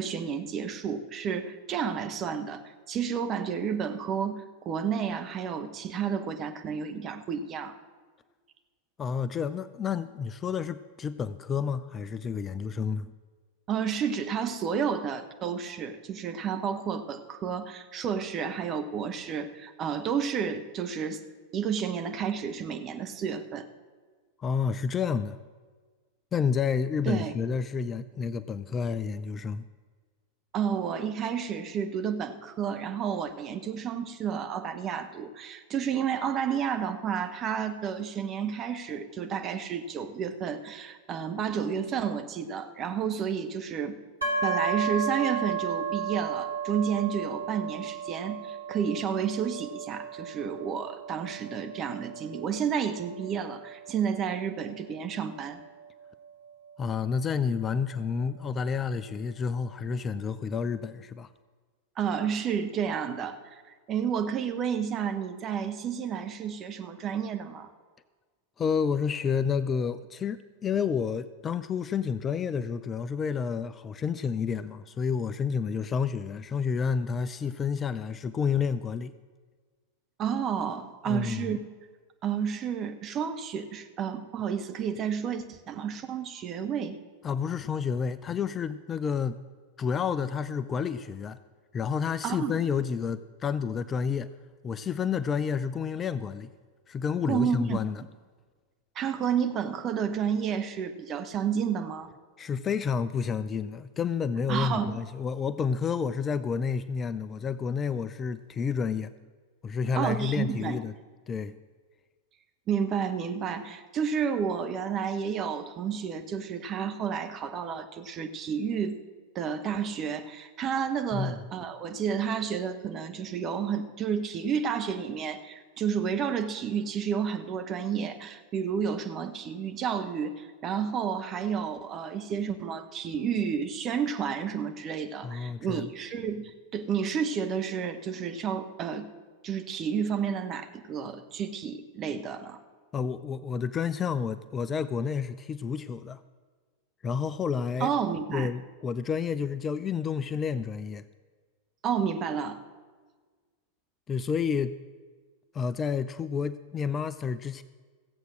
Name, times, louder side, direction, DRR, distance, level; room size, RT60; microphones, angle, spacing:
voice 1, 0.0-2.6 2.9-7.7 13.7-21.2 21.5-23.6 27.0-27.3 30.5-44.0 44.4-55.6 62.0-63.6 63.9-67.7 80.2-81.6 82.2-87.0 92.2-92.5 97.3-97.8 98.9-102.1 104.5-105.0 110.0-110.8 112.7-119.0 119.3-139.1 139.4-142.6 147.8-148.5 151.8-152.6, right 7 dB, 30° right, 7 dB, 1.0 m, -31 dB
voice 2, 9.0-13.1 24.4-25.4 26.3-29.7 56.8-61.3 68.6-79.1 81.1-81.4 87.2-89.4 89.8-91.4 91.7-94.3 94.6-96.5 96.9-98.0 102.4-109.1 109.6-110.9 111.3-111.6 121.1-121.4 135.2-135.9 142.9-146.2 147.0-147.9 148.3-151.0 154.1-154.7 155.5-157.6, left 6 dB, 20° left, 14 dB, 0.4 m, -30 dB
sound 1, 44.2-57.9, right 6 dB, 80° right, 2.7 m, -34 dB
15.5 x 8.0 x 6.3 m, 1.5 s
figure-of-eight pair, 90°, 0 cm